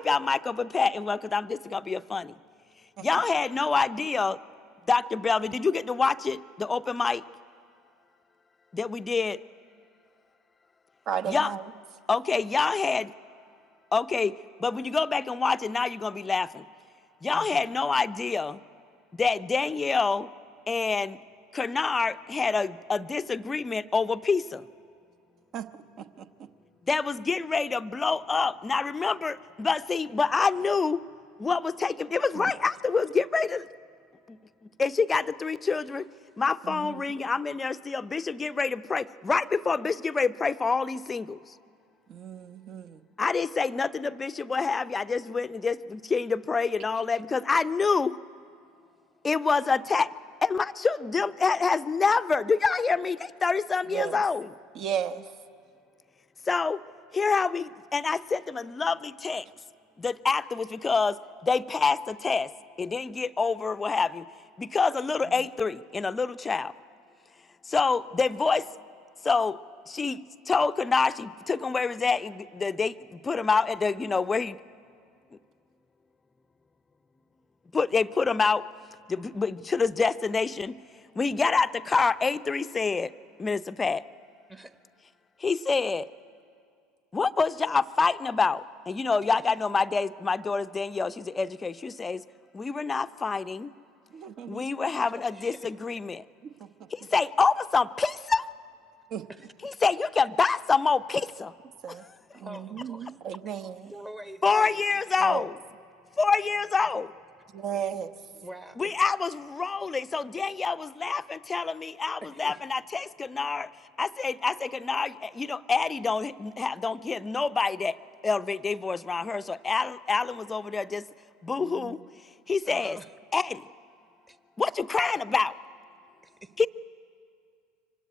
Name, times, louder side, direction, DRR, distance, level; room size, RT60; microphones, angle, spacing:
voice 1, 0.0-2.3 3.0-4.4 4.9-7.2 8.7-9.4 11.3-11.5 12.1-13.1 13.9-16.6 17.2-18.6 19.2-20.3 20.7-21.2 21.5-24.6 26.9-31.0 31.4-33.7 34.3-34.4 34.8-36.1 36.4-41.4 43.2-48.2 49.2-50.1 50.4-54.5 56.5-56.8 57.1-59.4 60.0-61.2 61.4-62.5 62.8-64.3 64.6-66.7 67.7-68.7 69.2-69.6 69.9-70.2 70.5-74.6 77.7-78.6 79.1-80.8 81.2-83.1 83.4-84.0 85.4-86.1 87.1-92.2 92.5-93.7 94.5-96.2 96.9-98.4 99.6-101.5 101.9-102.0 104.4-105.5 106.2-107.1 108.8-113.7 114.0-118.0 118.2-121.1 121.4-122.0 122.5-123.0 123.3-123.6 124.6-125.5 126.6-126.7, left 4 dB, 20° left, 14 dB, 0.6 m, -27 dB
voice 2, 11.1-11.7 25.5-26.3 32.3-32.5 36.6-37.1 42.1-43.0 53.9-54.2 54.7-55.3 94.1-94.7 96.4-96.9 99.1-99.3 101.8-102.1 102.3-103.9 105.2-105.5 107.5-108.1 121.6-122.1, right 8 dB, 45° right, 12 dB, 0.9 m, -35 dB
voice 3, 94.9-95.7 99.3-99.5 100.2-100.3 102.3-103.1 103.8-105.0 108.3-108.9 112.2-112.6 122.6-123.1 124.3-124.4 126.2-126.5, right 1 dB, 15° right, 10 dB, 1.2 m, -45 dB
24.5 x 17.5 x 9.6 m, 2.3 s
figure-of-eight pair, 70°, 0 cm